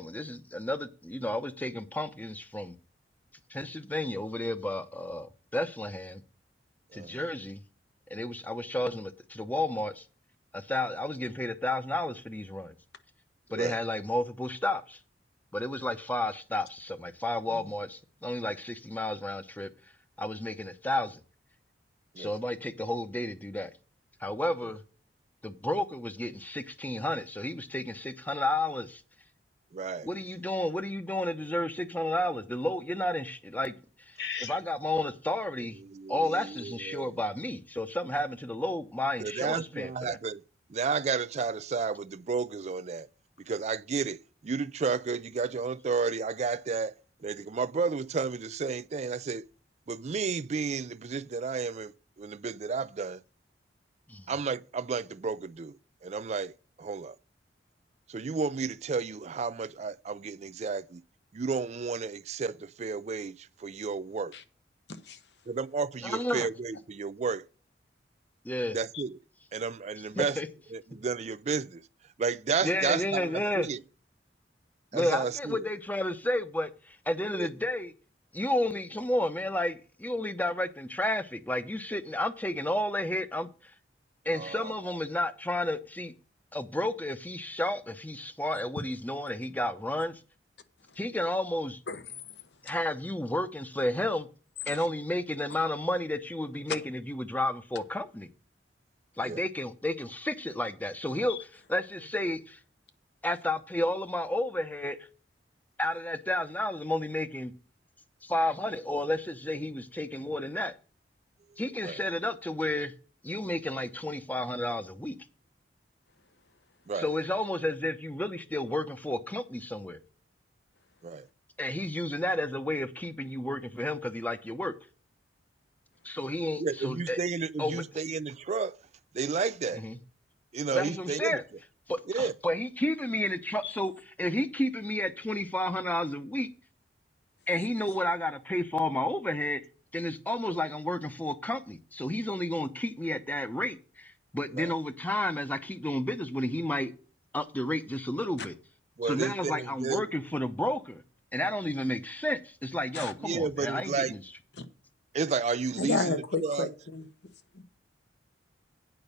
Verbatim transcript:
This is another, you know, I was taking pumpkins from Pennsylvania over there by uh, Bethlehem to Jersey, and it was I was charging them to the Walmarts a thousand. I was getting paid a thousand dollars for these runs, but right. It had like multiple stops. But it was like five stops or something, like five Walmarts, only like sixty miles round trip. I was making a thousand, yeah. So it might take the whole day to do that. However, the broker was getting sixteen hundred, so he was taking six hundred dollars. Right. What are you doing? What are you doing to deserve six hundred dollars? The low, you're not in, like, if I got my own authority, all that's is insured by me. So if something happened to the load, my insurance pays for that. Now I got to try to side with the brokers on that because I get it. You the trucker, you got your own authority. I got that. My brother was telling me the same thing. I said, but me being in the position that I am in, in the business that I've done, mm-hmm. I'm like, I'm like the broker dude. And I'm like, hold up. So you want me to tell you how much I, I'm getting exactly. You don't want to accept a fair wage for your work. Because I'm offering you a fair wage for your work. Yeah. That's it. And I'm an investor in none of your business. Like, that's, yeah, that's yeah, how yeah. I see it. That's yeah, I get what they trying to say, but at the end of the day, you only, come on, man, like, you only directing traffic. Like, you sitting, I'm taking all the hit, I'm, and uh, some of them is not trying to, see, a broker, if he's sharp, if he's smart at what he's doing and he got runs, he can almost have you working for him and only making the amount of money that you would be making if you were driving for a company. Like, yeah. they can, they can fix it like that. So he'll, let's just say, after I pay all of my overhead, out of that thousand dollars, I'm only making five hundred. Or let's just say he was taking more than that. He can right. set it up to where you making like twenty-five hundred dollars a week. Right. So it's almost as if you're really still working for a company somewhere. Right. And he's using that as a way of keeping you working for him because he like your work. So he ain't. Yeah, so if you stay in the, if oh, you stay in the truck, they like that. Mm-hmm. You know, that's what I'm saying. But, yeah. but he keeping me in the truck. So if he keeping me at twenty-five hundred dollars a week and he know what I got to pay for all my overhead, then it's almost like I'm working for a company. So he's only going to keep me at that rate. But right. then over time, as I keep doing business with him, he might up the rate just a little bit. Well, so now it's like I'm good. working for the broker. And that don't even make sense. It's like, yo, come yeah, on, man. I ain't like, getting this. It's like, are you leasing the truck?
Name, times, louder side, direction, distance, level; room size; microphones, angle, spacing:
voice 1, 0.0-2.8 3.5-6.2 6.9-7.6 8.1-10.1 10.5-12.7 13.5-15.0 15.5-19.7 20.2-21.2 22.2-23.7 24.2-24.8 25.4-29.0 30.0-35.8 36.1-40.2 54.1-54.3 66.0-66.5 68.4-68.8 70.2-70.5 72.6-73.7 74.9-77.9 78.3-83.7 84.2-86.1 86.5-90.2 91.0-91.8 92.6-94.3 94.7-98.3 99.2-102.6 103.2-105.1 105.8-107.5 108.2-110.7 111.6-112.9 113.2-115.2 116.9-120.0 121.6-124.7 126.0-127.2 127.6-127.8 129.7-130.0 130.7-131.4 131.9-136.5 137.5-139.6 139.9-146.9 147.3-148.5 149.0-151.0 151.3-154.2, left 1 dB, 10° left, 0.8 m, -32 dB
voice 2, 29.7-30.1 35.8-37.1 39.2-40.4 40.7-43.1 43.5-44.2 44.4-46.9 47.2-49.5 49.9-51.9 52.2-53.2 54.3-55.8 56.0-56.5 56.8-57.2 58.1-61.0 61.3-64.3 65.5-67.4 68.7-69.2 69.5-70.4 70.7-71.9 72.2-73.8 74.9-75.6 77.4-77.5 84.3-84.7 99.2-99.4 111.8-112.0 116.9-117.1 121.0-121.3 126.6-128.8 129.1-129.8 130.5-131.4 132.1-132.3 144.5-144.7 149.0-150.0 153.2-154.1 155.1-156.7, right 5 dB, 40° right, 0.4 m, -32 dB
voice 3, 34.2-34.6 64.3-64.4 65.0-65.2 68.9-69.0 91.9-92.0 94.7-94.8 101.3-101.4 133.6-133.7 152.9-153.1 154.6-154.7 155.8-157.1 157.5-157.6, left 3 dB, 70° left, 1.1 m, -32 dB
9.0 x 5.3 x 6.7 m
head